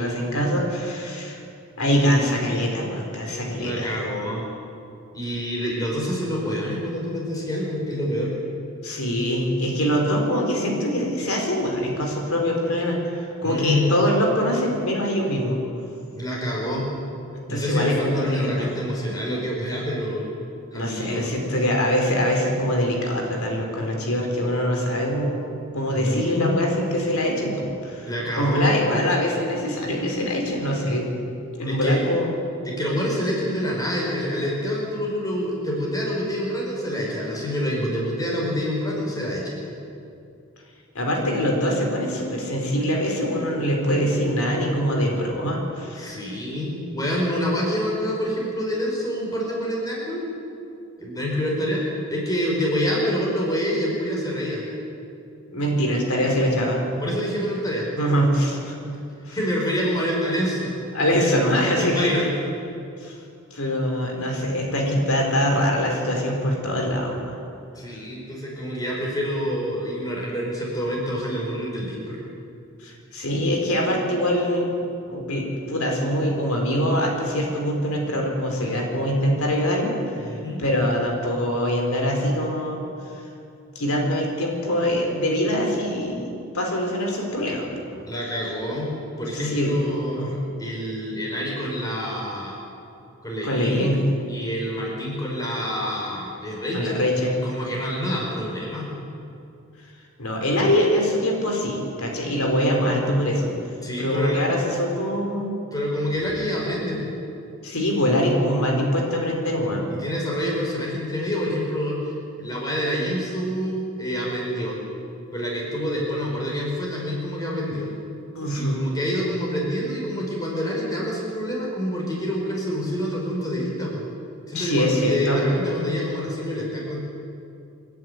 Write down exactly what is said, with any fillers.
en casa, ahí cansa caleta, weón, cansa La caleta. cagó. Y le- los dos haciendo hueones cuando tú les decías algo, que es lo peor. Sí, es que los dos como que siento que se hacen hueones con sus propios problemas, como que Ujú. todos los conocen menos ellos mismos. La cagó. No sé Entonces si igual les es falta como algún delicado. arresto emocional o qué weá, pero No sé, amigo. siento que a veces, a veces es como delicado tratarlos con los chicos porque uno no sabe cómo, cómo decirle la weá sin que se la echen, po. La O en volada cagó. igual a veces es necesario que se la echen, no sé. En Es volar que, como. es que los buenos se le echan de la nada. El, el, el Esteban, tú lo, lo- te putea, lo putea un rato, se la echa. La Sonia lo mismo, te putea, lo putea un rato, se la echa. Aparte que los dos se ponen súper sensibles, a veces uno no les puede decir nada ni como de broma. Sí. Weón, una weá que yo me acuerdo, por ejemplo, de Lenzo un par de buenos de Ackman, que no incluye tarea, es que de weá, pero vos lo weé y el culiao se reía. Mentira, el tarea se la echaba. Por eso dije menor tarea. Ajá. Me refería como a, a Lenzo. Alexa nomás, A así que. Spider. Pero no sé, esta es que está, está rara la situación por todos lados, weón. Sí, entonces como que ya prefiero ignorarlo en cierto momento, bajarle el volumen del Discord. Sí, es que aparte igual, pi- puta, somos muy como amigos hasta cierto punto nuestra responsabilidad es como intentar ayudarlo, Ujú. pero tampoco voy a andar así como quitando el tiempo de, de vida así para solucionar sus problemas, po. La cagó. Por Sí, ejemplo, el, el Ari con la con la con la Eileen Eileen, y el Martín con la eh, con la Rachel, Rachel. como que no, no dan problema. No, el Ari en su tiempo sí, ¿cachai? Y lo voy a más alto por eso. Sí, Pero pero, como que el- ahora sí son como. pero como que el Ari aprende, po, Sí, pues el Ari es como más dispuesto a aprender, weón. y tiene desarrollo de personaje entre medio. Por ejemplo, la weá de la Jimsu eh, aprendió. Con la que estuvo después, no me acuerdo quién fue, también como que aprendió. Y Ujú. como que ha ido como aprendiendo y como que cuando el Ari te habla sus problemas, como porque quiere buscar solución a otro punto de vista, po. Siento que Sí, es cuando, eh, de cierto. repente cuando llega como a la Simba le está con-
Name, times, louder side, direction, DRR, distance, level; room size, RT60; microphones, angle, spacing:
voice 1, 0.0-1.4 1.8-3.9 8.8-15.6 17.3-18.7 20.7-25.4 25.7-28.1 28.4-31.1 31.6-32.3 40.9-46.1 55.5-56.8 58.0-58.7 59.3-59.4 60.9-62.1 63.0-63.2 63.5-67.4 72.8-74.7 75.1-80.2 80.6-82.8 83.7-88.0 89.2-89.8 90.2-90.4 93.4-94.0 96.7-97.4 100.2-103.5 104.0-105.5 107.6-109.9 118.3-118.8 124.5-125.4, equal, 90° left, 1 dB, 4.5 m, -23 dB
voice 2, 3.3-4.4 5.1-8.3 13.4-13.9 16.1-16.9 17.5-20.3 20.7-21.3 25.9-26.6 28.1-28.7 31.7-32.0 32.6-39.6 45.9-50.3 51.0-51.8 52.1-54.6 57.0-57.9 58.9-59.0 59.3-60.7 61.7-62.3 67.7-72.2 80.2-80.6 88.0-92.6 93.2-93.9 94.3-97.0 97.4-98.9 103.8-104.5 105.7-107.1 110.0-114.8 115.3-117.9 118.5-124.0 124.5-127.1, equal, 15° left, -3 dB, 5.1 m, -27 dB
29.5 x 11.0 x 9.3 m, 2.6 s
head